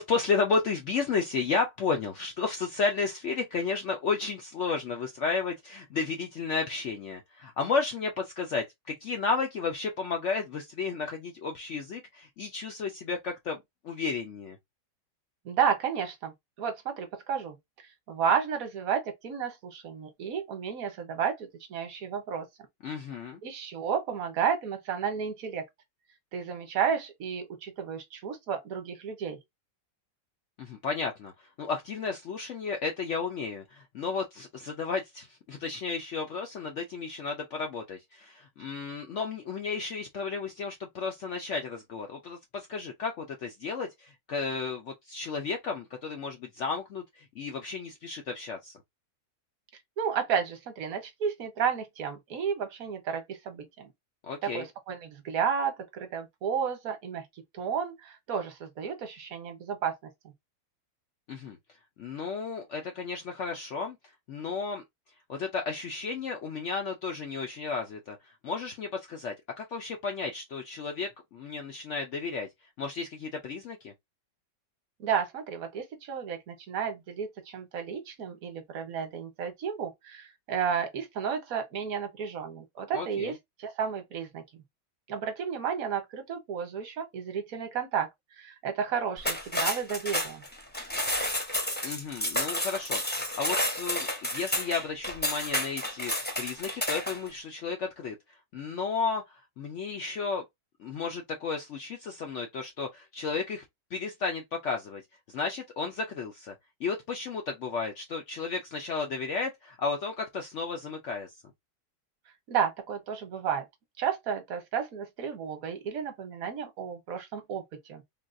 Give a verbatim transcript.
После работы в бизнесе я понял, что в социальной сфере, конечно, очень сложно выстраивать доверительное общение. А можешь мне подсказать, какие навыки вообще помогают быстрее находить общий язык и чувствовать себя как-то увереннее? Да, конечно. Вот смотри, подскажу. Важно развивать активное слушание и умение задавать уточняющие вопросы. Угу. Еще помогает эмоциональный интеллект. Ты замечаешь и учитываешь чувства других людей. Мгм. Понятно. Ну, активное слушание- это я умею. Но вот задавать уточняющие вопросы, над этим еще надо поработать. М, но мн у меня еще есть проблемы с тем, чтобы просто начать разговор. Вот подс подскажи, как вот это сделать, к э, вот с человеком, который может быть замкнут и вообще не спешит общаться? Ну, опять же, смотри, начни с нейтральных тем и вообще не торопи события. Такой Окей. спокойный взгляд, открытая поза и мягкий тон тоже создают ощущение безопасности. Мгм. Ну, это, конечно, хорошо, но вот это ощущение у меня оно тоже не очень развито. Можешь мне подсказать, а как вообще понять, что человек мне начинает доверять? Может, есть какие-то признаки? Да, смотри, вот если человек начинает делиться чем-то личным или проявляет инициативу э, и становится менее напряженным, вот это и Окей. есть те самые признаки. Обрати внимание на открытую позу еще и зрительный контакт. Это хорошие сигналы доверия. Мгм. Ну, хорошо. А вот э, если я обращу внимание на эти признаки, то я пойму, что человек открыт. Но мне еще может такое случиться со мной, то что человек их перестанет показывать. Значит, он закрылся. И вот почему так бывает, что человек сначала доверяет, а потом как-то снова замыкается? Да, такое тоже бывает. Часто это связано с тревогой или напоминанием о прошлом опыте.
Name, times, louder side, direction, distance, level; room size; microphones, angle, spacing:
voice 1, 0.0-14.6 22.8-23.4 30.6-48.8 54.2-54.7 61.3-61.6 62.0-64.0 64.3-64.8 65.3-68.2 68.4-72.5 72.8-73.9 82.9-83.3 91.8-100.4 100.8-103.6 103.9-105.0 105.3-106.5 106.8-111.3, left 4 dB, 80° left, 0.6 m, -33 dB
voice 2, 15.4-17.6 18.1-22.5 23.4-25.6 26.3-29.4 50.0-53.9 54.4-57.3 57.5-60.0 75.0-84.4 85.1-88.1 88.4-90.4 112.5-113.7 114.0-118.0, right 7 dB, 60° right, 1.2 m, -32 dB
sound 1, 89.2-97.3, left 1 dB, 10° left, 0.5 m, -31 dB
3.8 x 2.3 x 2.5 m
omnidirectional pair, 1.9 m